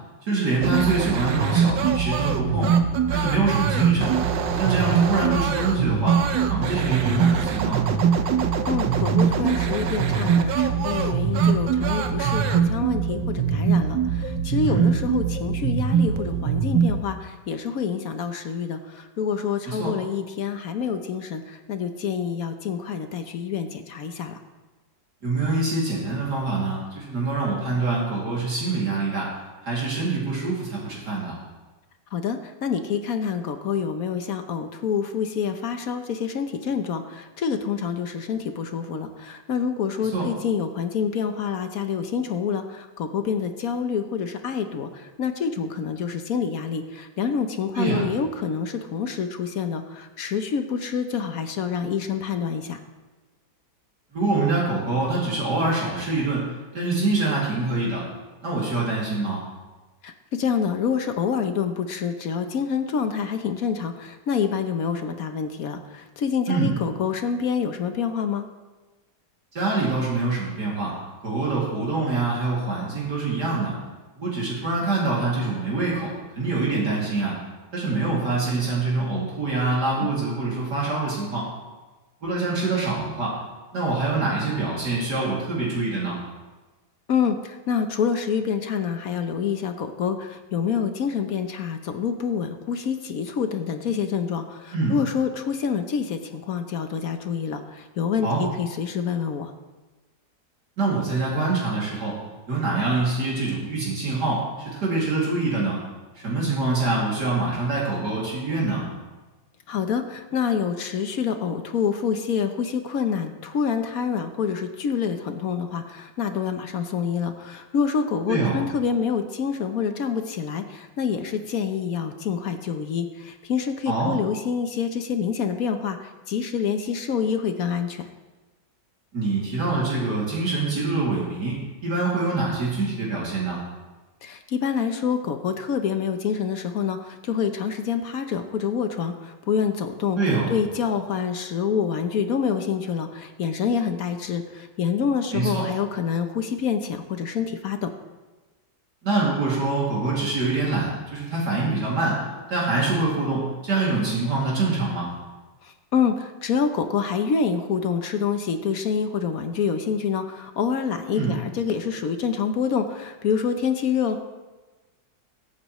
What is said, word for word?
就是连他最喜欢的那种小零食他都不碰，是没有什么精神。那这样突然不吃东西的话，啊，这是一个很可惜啊。那口部突然食欲变差，第二个原因就有肠胃不适、口腔问题或者感染了。其实有的时候情绪压力或者环境变化也是会影响到食欲的。如果说超过了一天还没有精神，那就建议要尽快的带去医院检查一下了。有没有一些简单的方法呢？就是能够让我判断狗狗是心理压力大，还是身体不舒服才不吃饭的？好的，那你可以看看狗狗有没有像呕吐、腹泻、发烧这些身体症状，这个通常就是身体不舒服了。那如果说最近有环境变化啦，家里有新宠物了，狗狗变得焦虑或者是爱躲，那这种可能就是心理压力。两种情况呢，对呀、也有可能是同时出现的，持续不吃最好还是要让医生判断一下。如果我们家狗狗它只是偶尔少吃一顿，但是精神还挺可以的，那我需要担心吗？是这样的，如果是偶尔一顿不吃，只要精神状态还挺正常，那一般就没有什么大问题了。最近家里狗嗯，狗身边有什么变化吗？家里倒是没有什么变化，狗狗的活动呀，还有环境都是一样的。我只是突然看到它这种没胃口，肯定有一点担心啊。但是没有发现像这种呕吐呀、拉肚子或者说发烧的情况。除了像吃的少的话，那我还有哪一些表现需要我特别注意的呢？嗯，那除了食欲变差呢，还要留意一下狗狗有没有精神变差、走路不稳、呼吸急促等等这些症状。如果嗯，说出现了这些情况，就要多加注意了。有问题可以好。随时问问我。那我在家观察的时候，有哪样一些这种预警信号是特别值得注意的呢？什么情况下我需要马上带狗狗去医院呢？好的，那有持续的呕吐、腹泻、呼吸困难、突然瘫软或者是剧烈疼痛的话，那都要马上送医了。如果说狗狗对哦，突然特别没有精神或者站不起来，那也是建议要尽快就医。平时可以多留哦，心一些这些明显的变化，及时联系兽医会更安全。你提到的这个精神极度的萎靡，一般会有哪些具体的表现呢？一般来说，狗狗特别没有精神的时候呢，就会长时间趴着或者卧床，不愿走动，对哦，对叫唤、食物、玩具都没有兴趣了，眼神也很呆滞。严重的时没候还有错。可能呼吸变浅或者身体发抖。那如果说狗狗只是有一点懒，就是它反应比较慢，但还是会互动，这样一种情况它正常吗？嗯，只要狗狗还愿意互动、吃东西，对声音或者玩具有兴趣呢，偶尔懒一点儿，嗯，这个也是属于正常波动。比如说天气热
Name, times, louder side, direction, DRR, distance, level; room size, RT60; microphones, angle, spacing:
voice 1, 0.2-2.7 3.1-4.1 4.5-7.8 14.6-14.8 19.7-19.9 25.2-29.3 29.6-31.4 40.1-40.3 47.7-48.1 54.1-56.5 56.7-58.0 58.4-59.4 66.5-66.7 69.5-71.0 71.2-73.7 74.2-77.3 77.7-81.5 82.2-83.4 83.7-86.2 94.7-94.9 98.2-98.4 100.8-102.2 102.5-105.8 106.2-108.8 118.3-118.6 123.9-124.1 129.1-133.6 140.2-140.5 145.3-145.7 149.0-152.2 152.5-155.1 161.1-161.4, right 3 dB, 65° right, -5 dB, 3.1 m, -25 dB
sound 1, 0.6-17.0, right 7 dB, 90° right, 1.5 m, -22 dB
voice 2, 8.7-24.4 32.1-52.8 60.0-68.5 87.1-99.5 109.7-128.0 134.2-140.2 140.5-147.9 155.6-164.2, left 6 dB, 60° left, 7 dB, 1.1 m, -27 dB
21.5 x 8.6 x 3.1 m, 1.2 s
omnidirectional pair, 1.9 m